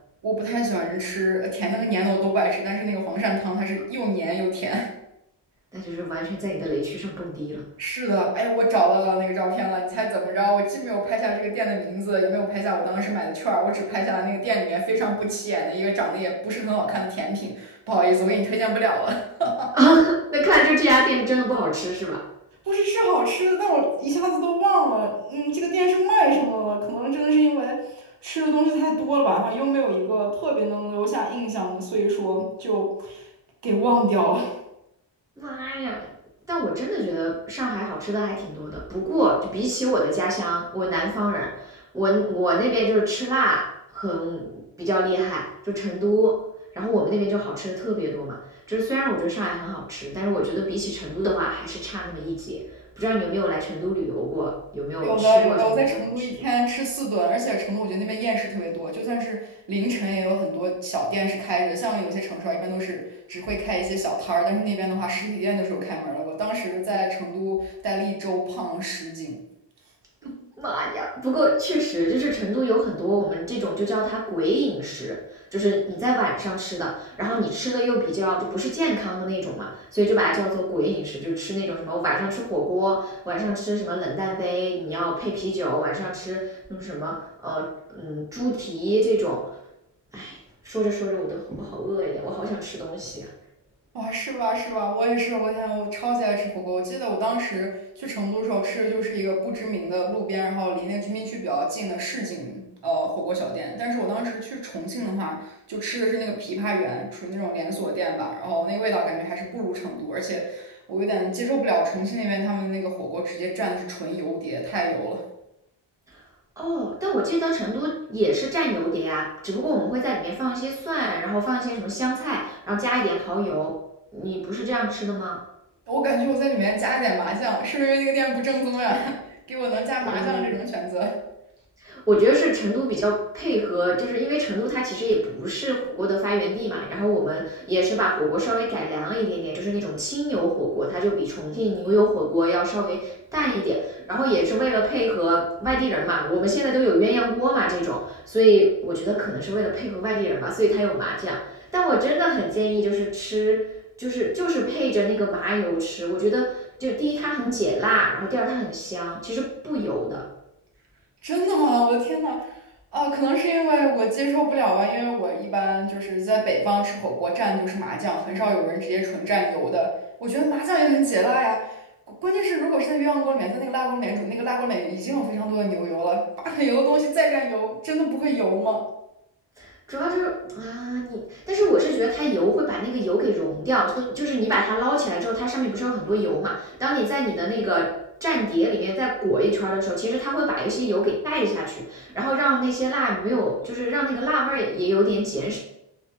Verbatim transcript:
我不太喜欢吃甜的和黏的，我都不爱吃。但是那个黄鳝汤它是又黏又甜。那就是完全在你的雷区上蹦迪了。是的，哎，我找到那个照片了，你猜怎么着？我既没有拍下这个店的名字，也没有拍下我当时买的券儿，我只拍下了那个店里面非常不起眼的一个长得也不是很好看的甜品。不好意思，我给你推荐不了了。啊，那看来就这家店真的不好吃是吧？不是是好吃的，但我一下子都忘了，嗯，这个店是卖什么了？可能真的是因为吃的东西太多了吧，然后又没有一个特别能留下印象的，所以说就给忘掉了。妈呀！但我真的觉得上海好吃的还挺多的。不过，就比起我的家乡，我南方人，我我那边就是吃辣很比较厉害，就成都，然后我们那边就好吃的特别多嘛。就是虽然我觉得上海很好吃，但是我觉得比起成都的话，还是差那么一截。不知道你有没有来成都旅游过，有没有吃有的有的，我在过成都的成都一美食？天吃四顿，而且成都我觉得那边夜市特别多，就算是凌晨也有很多小店是开着。像有些城市啊，一般都是只会开一些小摊儿，但是那边的话实体店都是有开门的。我当时在成都待了一周，胖了十斤。妈呀！不过确实就是成都有很多我们这种就叫它鬼饮食，就是你在晚上吃的，然后你吃的又比较就不是健康的那种嘛，所以就把它叫做鬼饮食，就吃那种什么晚上吃火锅，晚上吃什么冷淡杯，你要配啤酒，晚上吃那种什么呃嗯猪蹄这种，哎，说着说着我的我好饿呀，我好想吃东西啊。哇，是吧是吧？我也是，我天，我超级爱吃火锅。我记得我当时去成都的时候吃的就是一个不知名的路边，然后离那个居民区比较近的市井呃火锅小店。但是我当时去重庆的话，就吃的是那个枇杷园，属于那种连锁店吧。然后那个味道感觉还是不如成都，而且我有点接受不了重庆那边他们那个火锅直接蘸的是纯油碟，太油了。哦，但我记得成都也是蘸油碟啊，只不过我们会在里面放一些蒜，然后放一些什么香菜，然后加一点蚝油。你不是这样吃的吗？我感觉我在里面加一点麻酱，是不是因为那个店不正宗呀？给我能加麻酱这种选择。我觉得是成都比较配合，就是因为成都它其实也不是火锅的发源地嘛，然后我们也是把火锅稍微改良了一点点，就是那种清油火锅，它就比重庆牛油火锅要稍微淡一点，然后也是为了配合外地人嘛，我们现在都有鸳鸯锅嘛这种，所以我觉得可能是为了配合外地人吧，所以它有麻酱，但我真的很建议就是吃，就是就是配着那个麻油吃，我觉得就第一它很解辣，然后第二它很香，其实不油的。真的吗？我的天呐！啊，可能是因为我接受不了吧，因为我一般就是在北方吃火锅蘸的就是麻酱，很少有人直接纯蘸油的。我觉得麻酱也很解辣呀。关键是如果是在鸳鸯锅里面，在那个辣锅里面煮，那个辣锅里面已经有非常多的牛油了，扒很油的东西再蘸油，真的不会油吗？主要是啊，你，但是我是觉得它油会把那个油给溶掉，就就是你把它捞起来之后，它上面不是有很多油嘛？当你在你的那个蘸碟里面再裹一圈的时候，其实它会把一些油给带下去，然后让那些辣没有，就是让那个辣味儿也有点减少。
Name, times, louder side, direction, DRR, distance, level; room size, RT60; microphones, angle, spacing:
voice 1, 0.2-4.9 7.8-19.8 22.7-33.3 33.6-34.6 55.0-69.4 70.2-70.4 93.9-115.2 125.9-129.2 129.5-131.2 161.2-162.6 162.9-169.9 170.2-171.8 172.2-178.8, right 2 dB, 65° right, 0 dB, 0.7 m, -24 dB
voice 2, 5.7-7.6 19.7-22.2 35.4-36.0 36.5-43.7 43.9-46.4 46.7-55.6 70.6-89.4 90.1-90.4 90.6-93.3 116.1-116.2 116.6-123.7 124.1-125.4 130.0-130.5 131.8-160.2 179.6-187.9 188.2-195.6, right 1 dB, 5° right, -5 dB, 0.6 m, -24 dB
2.4 x 2.2 x 2.7 m, 0.82 s
wide cardioid pair, 160°, 44 cm